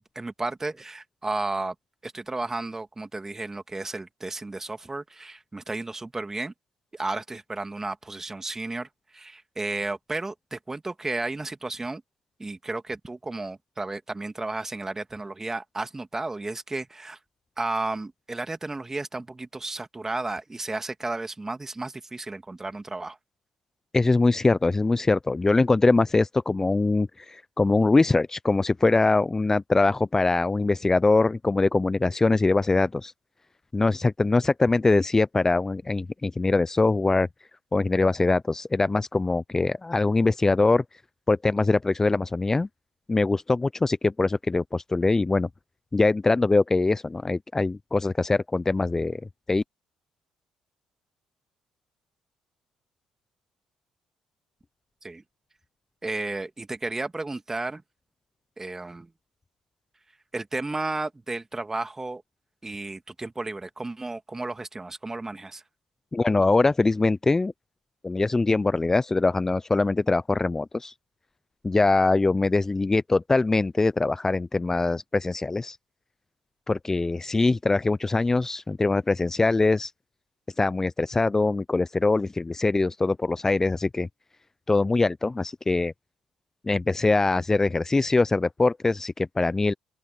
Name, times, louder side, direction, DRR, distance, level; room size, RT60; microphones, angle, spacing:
voice 1, 0.0-1.7 2.0-6.5 6.9-12.0 12.4-17.2 17.6-23.2 55.0-55.2 56.0-57.8 58.6-59.1 60.3-62.2 62.6-65.6, right 2 dB, 20° right, 2.4 m, -33 dB
voice 2, 23.9-33.1 33.7-37.3 37.7-40.8 41.3-42.7 43.1-45.5 45.9-49.2 49.5-49.6 66.1-67.5 68.0-70.9 71.6-75.8 76.7-79.9 80.6-84.1 84.7-85.9 86.6-89.7, left 3 dB, 20° left, 0.7 m, -23 dB
open air
hypercardioid pair, 55°, 2 cm